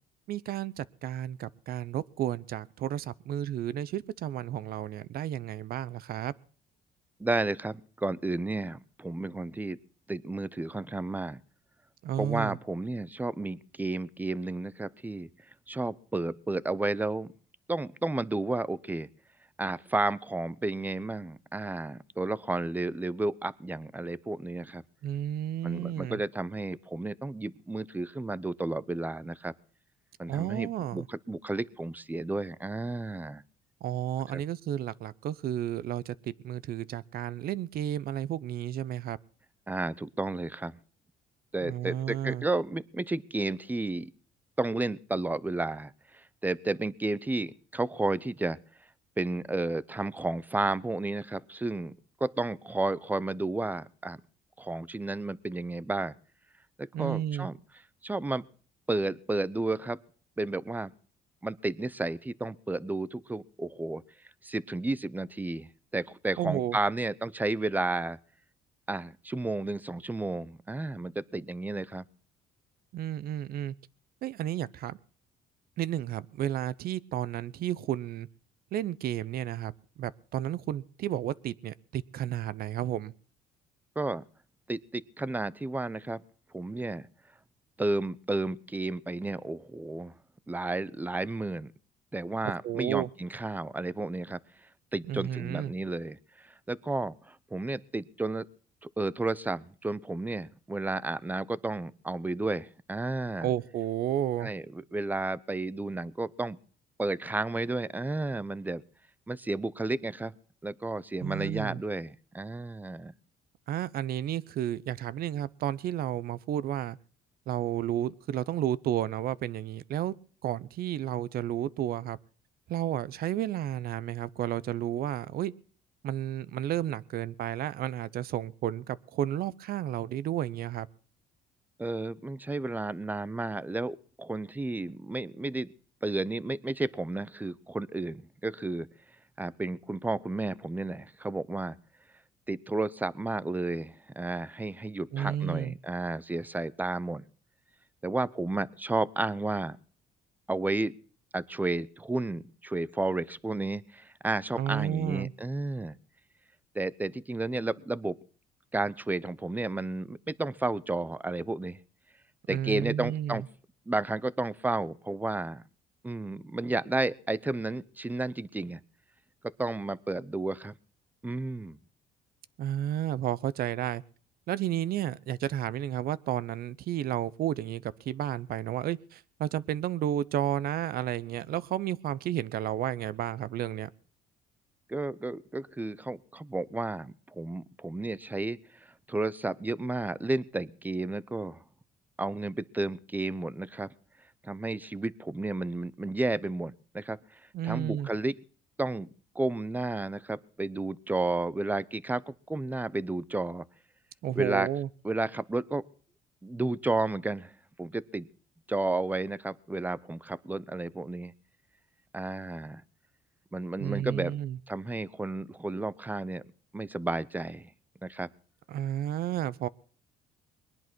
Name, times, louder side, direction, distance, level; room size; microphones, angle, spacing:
voice 1, 0.3-6.3 12.0-12.6 25.0-26.2 30.3-31.1 33.8-39.2 41.6-42.4 56.9-57.5 66.4-66.8 72.9-73.7 74.2-75.0 75.8-78.3 78.7-79.7 80.0-83.1 92.4-93.1 95.1-95.7 103.4-104.5 111.2-111.8 113.7-117.0 117.5-120.1 120.4-122.2 122.7-125.5 126.0-130.9 145.1-145.7 154.6-155.3 162.5-163.5 172.6-174.0 174.5-183.9 197.5-198.1 204.2-204.9 213.8-214.6 218.7-219.7, right 11 dB, 65° right, 0.8 m, -32 dB
voice 2, 7.2-9.8 10.1-11.4 12.2-15.3 15.7-17.3 17.7-19.1 19.6-24.8 25.6-29.5 30.2-33.4 34.3-34.4 39.7-40.8 41.5-44.1 44.6-48.6 49.2-51.9 52.2-54.2 54.6-56.1 56.8-57.6 58.0-58.4 58.9-60.0 60.4-60.9 61.4-64.0 64.4-68.2 68.9-72.0 84.0-84.2 84.7-86.2 86.5-87.1 87.8-90.1 90.5-91.7 92.1-94.4 94.9-98.4 99.0-103.5 104.4-106.6 107.0-108.8 109.3-110.3 110.6-113.1 131.8-135.7 136.0-138.9 139.4-141.8 142.5-147.2 148.0-149.8 150.5-150.9 151.3-156.0 156.7-158.2 158.7-161.8 162.5-163.4 163.9-165.6 166.0-168.8 169.4-170.7 171.2-171.8 184.9-188.6 189.1-191.6 192.2-193.9 194.4-198.4 198.8-199.1 199.3-203.6 204.4-204.7 205.0-205.8 206.4-207.5 207.8-208.3 208.7-211.3 212.1-212.8 213.5-214.3 214.7-216.4 216.7-217.7 218.0-218.3, right 2 dB, 10° right, 0.7 m, -32 dB
21.5 x 11.0 x 6.2 m
cardioid pair, 110°, 17 cm